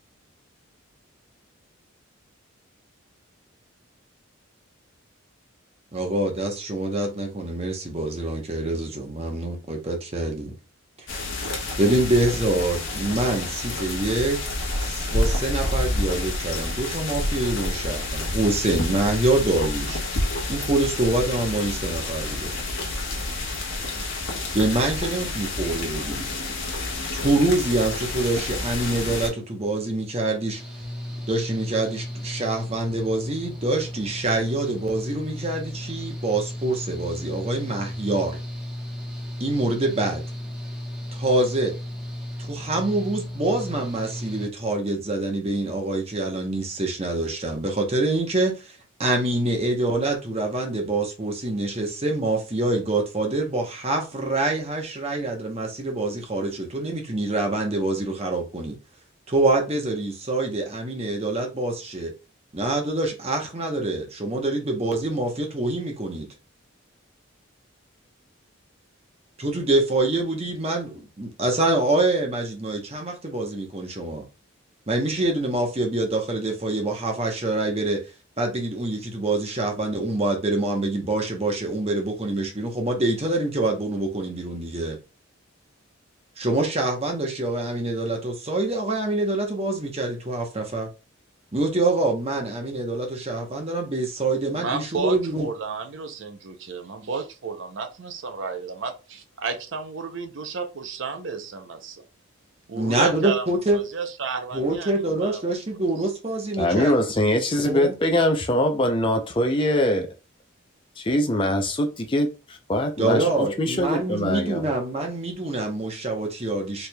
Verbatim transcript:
آقا دست شما درد نکنه، مرسی بازی ران کردی رضا جان، ممنون، محبت کردی. ببین بهزاد، من سیت یک با سه نفر دیالوگ کردم، دو تا مافیا ایرون شهر، حسین، مهیار، داریوش. این کل صحبت من با این سه نفر دیگه. به من که نمیتونی خورده بودی. تو روزی هم که تو داشتی امین عدالت رو تو بازی میکردیش داشتی میکردیش شهروند بازی، داشتی شیاد بازی رو میکردی چی؟ بازپرس بازی آقای مهیار. این مورد بعد تازه تو همون روز باز من مسیری به تارگت زدنی به این آقایی که الان نیستش نداشتم، به خاطر اینکه امین عدالت تو روند بازپرسی نشسته، مافیای گادفادر با هفت رای هشت رای از مسیر بازی خارج شد. تو نمیتونی روند بازی رو خراب کنی، تو باید بذاری ساید امین عدالت باز شه. نه داداش، اخم نداره، شما دارید به بازی مافیا توهین میکنید. تو تو دفاعیه بودی، من اصلا آقای مجید مایه چند وقت بازی میکنی شما؟ من میشه یه دونه مافیا بیاد داخل دفاعیه با هفت هشت رای بره، بعد بگید اون یکی تو بازی شهروند، اون باید بره، ما هم بگیم باشه باشه اون بره بکنیمش بیرون؟ خب ما دیتا داریم که باید اونو بکنیم بیرون دیگه. شما شهروند داشتی آقای امین عدالت و ساید آقای امین عدالت رو باز میکردی تو هفت نفر، میگفتی آقا من امین عدالت و شهروند دارم، به ساید من ایشون رو بیرون. من باک خوردم امیر حسین جوکر، من باک خوردم نتونستم رای بدم، من اکتم رو ببین دو شب پشتم به اسم بستم. نه داداش، کوچه داداش داشتی درست بازی میکردی. امیر حسین یه چیزی بهت بگم، شما با ناتوی چیز محسود دیگه باید مشکوک میشدید. من میدونم من میدونم مشتبه تیاردیش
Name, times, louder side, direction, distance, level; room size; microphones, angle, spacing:
voice 1, 5.9-10.5 11.0-11.1 11.8-14.4 14.8-20.0 20.5-22.5 24.5-26.3 27.2-30.6 31.3-38.4 39.4-40.2 41.1-41.7 42.5-58.8 59.3-62.1 62.5-66.3 69.4-74.2 74.9-78.0 78.4-85.0 86.4-90.9 91.5-95.5 102.7-103.8 104.5-107.0 107.6-107.9 113.0-116.9, right 2 dB, 30° right, 0.9 m, -25 dB
sound 1, 11.1-29.3, left 2 dB, 65° left, 1.1 m, -29 dB
Engine / Mechanical fan, 30.5-44.5, left 1 dB, 5° right, 1.0 m, -35 dB
voice 2, 94.5-102.0 102.7-105.4 105.7-105.8, right 4 dB, 60° right, 0.6 m, -32 dB
voice 3, 106.6-110.1 111.0-114.6, left 1 dB, 25° left, 0.4 m, -23 dB
4.3 x 3.3 x 2.2 m
head